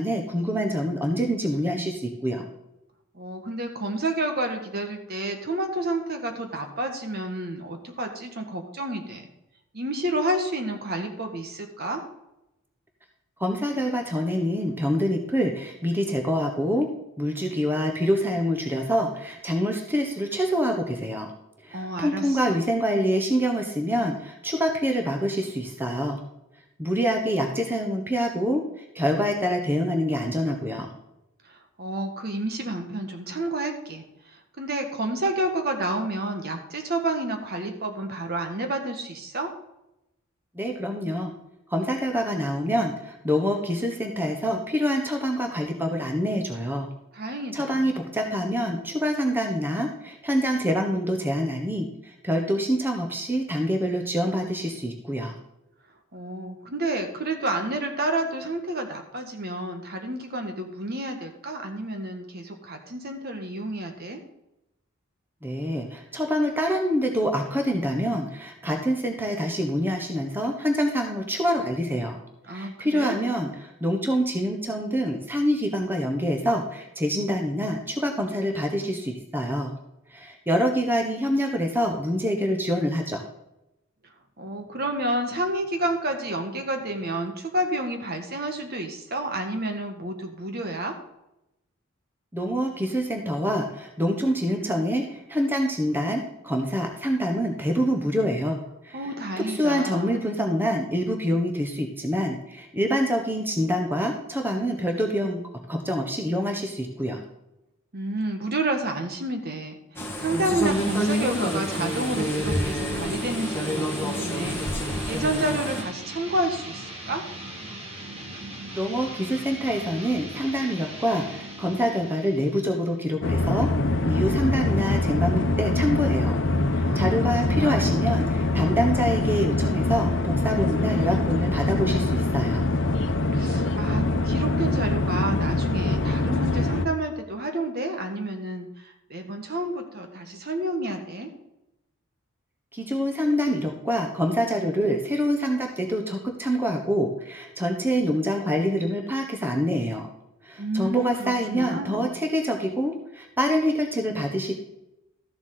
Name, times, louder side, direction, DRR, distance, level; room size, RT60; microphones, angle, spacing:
voice 1, 0.0-2.4 13.4-16.9 17.2-21.3 21.6-26.2 26.8-28.6 28.9-30.9 40.5-41.3 41.7-46.9 47.5-55.3 65.4-72.2 72.5-73.5 73.8-79.7 80.1-83.2 92.3-98.6 98.8-99.1 99.4-105.4 105.7-107.2 118.7-123.7 124.0-126.4 126.7-132.7 142.7-150.1 150.4-154.5, equal, 10° right, 3 dB, 1.2 m, -26 dB
voice 2, 3.1-9.3 9.7-12.0 21.7-22.6 31.4-34.0 34.3-39.5 47.1-47.9 56.1-64.2 72.5-73.2 84.4-91.0 98.9-100.3 107.9-117.2 126.8-127.9 133.3-141.3 150.6-152.1, right 1 dB, 50° right, 5 dB, 1.5 m, -30 dB
sound 1, 110.0-115.8, equal, 10° left, 1.6 m, -28 dB
sound 2, 110.6-123.2, right 1 dB, 30° right, 2.1 m, -39 dB
sound 3, 123.2-136.9, left 2 dB, 60° left, 0.9 m, -24 dB
13.5 x 7.1 x 3.9 m, 0.88 s
head